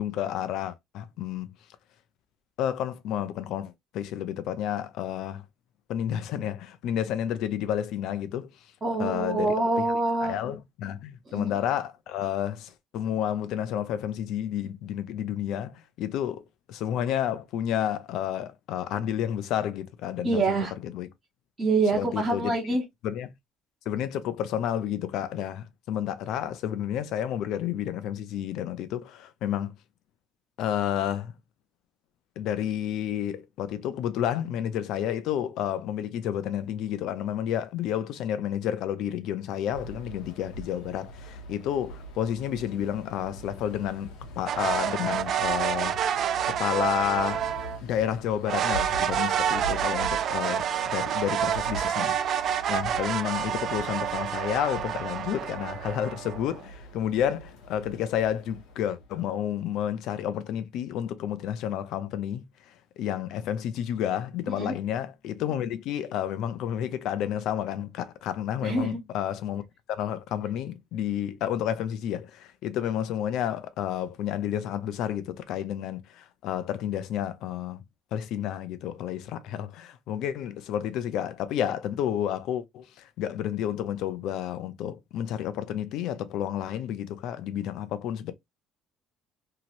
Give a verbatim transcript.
ke arah, mmm, eee, konf ma bukan konflik sih lebih tepatnya, eee, penindasan ya, penindasan yang terjadi di Palestina gitu, eee, dari pihak Israel. Oh. Nah, sementara, eee, semua multinational F-M-C-G di di neg di dunia itu semuanya punya, eee eee, andil yang besar gitu kan dan harus ikut Iya. target WIC. Iya iya, aku Seperti itu. paham Jadi lagi. sebenarnya sebenarnya cukup personal begitu, Kak. Nah, sementara sebenarnya saya mau berkarir di bidang F-M-C-G dan waktu itu memang, eee, dari waktu itu kebetulan manajer saya itu, eee, memiliki jabatan yang tinggi gitu kan. Memang dia beliau tuh senior manager kalau di region saya, waktu itu kan region tiga di Jawa Barat. Itu posisinya bisa dibilang, eee, selevel dengan kepa eee, dengan, eee, kepala daerah Jawa Baratnya lah, ibaratnya seperti itu kalau untuk, eee, dari dari proses bisnisnya. Nah, tapi memang itu keputusan pertama saya untuk nggak lanjut karena hal-hal tersebut. Kemudian, eee, ketika saya juga mau mencari opportunity untuk ke multinational company yang F-M-C-G juga di tempat Mhm. lainnya, itu memiliki, eee, memang memiliki keadaan yang sama kan, Kak. Karena memang, eee, semua multinational company di eee, untuk F-M-C-G ya, itu memang semuanya, eee, punya andil yang sangat besar gitu terkait dengan, eee, tertindasnya, eee, Palestina gitu oleh Israel. Mungkin seperti itu sih, Kak. Tapi ya tentu aku nggak berhenti untuk mencoba untuk mencari opportunity atau peluang lain begitu, Kak, di bidang apapun sebe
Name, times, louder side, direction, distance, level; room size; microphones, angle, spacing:
voice 1, 0.0-1.5 2.6-5.4 5.9-8.5 9.0-9.6 10.2-20.6 20.8-21.1 21.9-22.5 23.0-23.3 23.9-29.8 30.6-31.3 32.4-46.0 46.5-47.5 47.8-52.2 52.7-69.6 69.9-77.8 78.1-88.3, left 10 dB, 60° left, 0.5 m, -30 dB
voice 2, 8.8-10.4 11.3-11.5 20.2-20.7 21.6-22.8 64.5-64.7 68.6-69.0, right 3 dB, 20° right, 0.8 m, -26 dB
sound 1, 39.7-59.2, equal, 90° left, 0.9 m, -43 dB
sound 2, 44.5-47.8 48.5-56.6, right 9 dB, 45° right, 0.3 m, -28 dB
3.0 x 2.8 x 2.5 m
cardioid pair, 155°, 0 cm